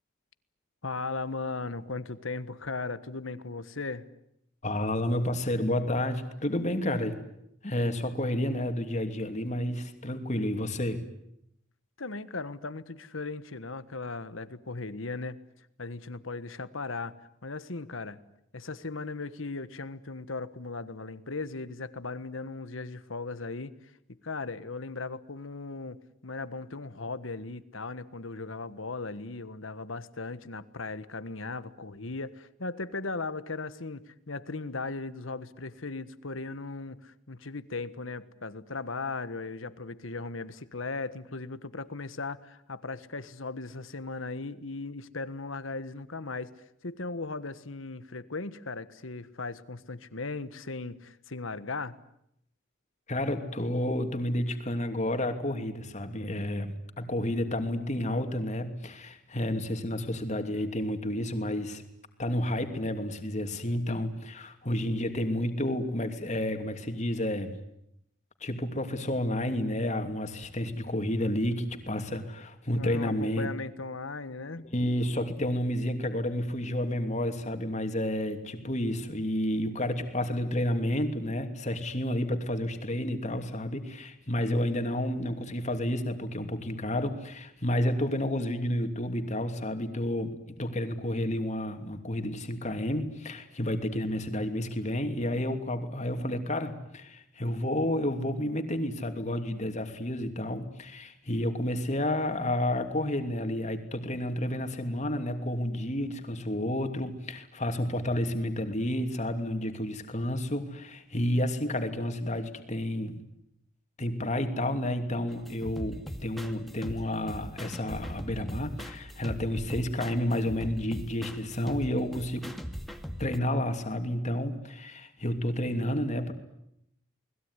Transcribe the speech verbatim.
Fala, mano, quanto tempo, cara? Tudo bem com você? Fala, meu parceiro, boa tarde. Tudo bem, cara? É só correria, né, do dia a dia ali, mas tranquilo. E você? Também, cara, não tá muito diferente, não, aquela leve correria, né? A gente não pode deixar parar. Mas assim, cara, essa semana meio que eu tinha muito, muita hora acumulada lá na empresa e eles acabaram me dando uns dias de folgas aí. E, cara, eu lembrava como, como era bom ter um hobby ali e tal, né? Quando eu jogava bola ali, eu andava bastante na praia, ali caminhava, corria, eu até pedalava, que era assim, minha trindade ali dos hobbies preferidos, porém eu não. Não tive tempo, né, por causa do trabalho. Aí eu já aproveitei e já arrumei a bicicleta. Inclusive, eu tô para começar a praticar esses hobbies essa semana aí e espero não largar eles nunca mais. Você tem algum hobby assim frequente, cara, que você faz constantemente, sem, sem largar? Cara, eu tô, tô me dedicando agora à corrida, sabe? É, a corrida tá muito em alta, né? É, não sei se na sua cidade aí tem muito isso, mas tá no hype, né? Vamos dizer assim. Então, hoje em dia tem muito, como é que, se- é, como é que se diz? É. Tipo professor online, né? Uma assistência de corrida ali que te passa um Um treinamento. acompanhamento online, né? E só que tem um nomezinho que agora me fugiu a memória, sabe? Mas é tipo isso. E, o cara te passa ali o treinamento, né? Certinho ali para tu fazer os treinos e tal, sabe? Mas eu ainda não não consegui fazer isso, né? Porque é um pouquinho caro. Mas eu tô vendo alguns vídeos no YouTube e tal, sabe? E tô, e tô querendo correr ali uma, uma corrida de cinco quilômetros, que vai ter aqui na minha cidade mês que vem. E aí eu, aí eu falei, cara. Eu vou, eu vou me meter nisso, sabe? Eu gosto de desafios e tal. E eu comecei a, a correr, né? Ali, aí tô treinando três vezes na semana, né? Corro um dia, descanso o outro, faço um fortalecimento ali, sabe? No dia que eu descanso. E assim, cara, aqui é uma cidade que tem tem praia e tal, né? Então eu tenho, tenho uma, essa a beira-mar, ela tem uns seis quilômetros mais ou menos de, de extensão e eu consigo treinar lá, sabe? Então eu tô treinando, né?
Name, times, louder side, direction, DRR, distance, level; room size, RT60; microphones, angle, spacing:
voice 1, 0.8-4.0 12.0-15.4 15.8-17.1 17.4-18.2 18.5-23.7 24.2-46.5 46.8-52.0 72.7-74.7, left 3 dB, 75° left, 14 dB, 1.5 m, -37 dB
voice 2, 4.6-7.2 7.6-11.0 53.1-56.7 57.0-61.8 62.2-67.5 68.4-73.5 74.6-113.2 114.0-122.6 123.2-126.3, left 1 dB, 35° left, 6 dB, 2.8 m, -30 dB
sound 1, 115.3-123.4, equal, ahead, 2.1 m, -40 dB
29.5 x 20.5 x 9.8 m, 0.79 s
head